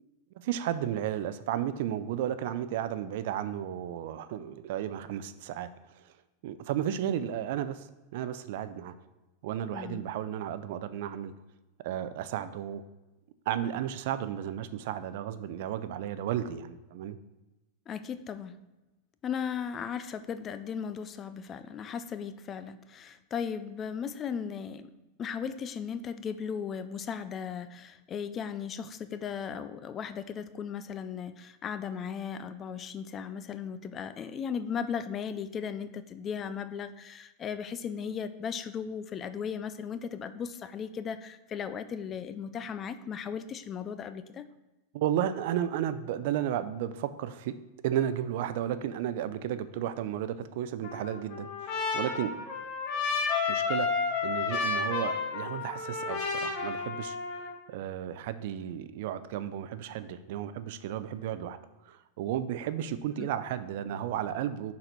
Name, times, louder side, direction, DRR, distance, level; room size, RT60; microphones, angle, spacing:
voice 1, 0.4-5.7 6.4-7.9 8.1-9.0 9.4-11.3 11.8-12.8 13.5-17.2 44.9-47.6 47.8-51.5 51.9-52.3 53.5-53.9 54.2-61.6 61.9-64.7, right 10 dB, 65° right, 13 dB, 0.4 m, -33 dB
voice 2, 9.7-10.0 17.9-18.6 19.2-24.9 25.2-44.5 63.2-63.3, left 7 dB, 30° left, 12 dB, 0.4 m, -36 dB
Trumpet, 50.8-57.6, left 4 dB, 55° left, 1.3 m, -31 dB
6.4 x 4.2 x 4.5 m, 1.1 s
hypercardioid pair, 120°, 0 cm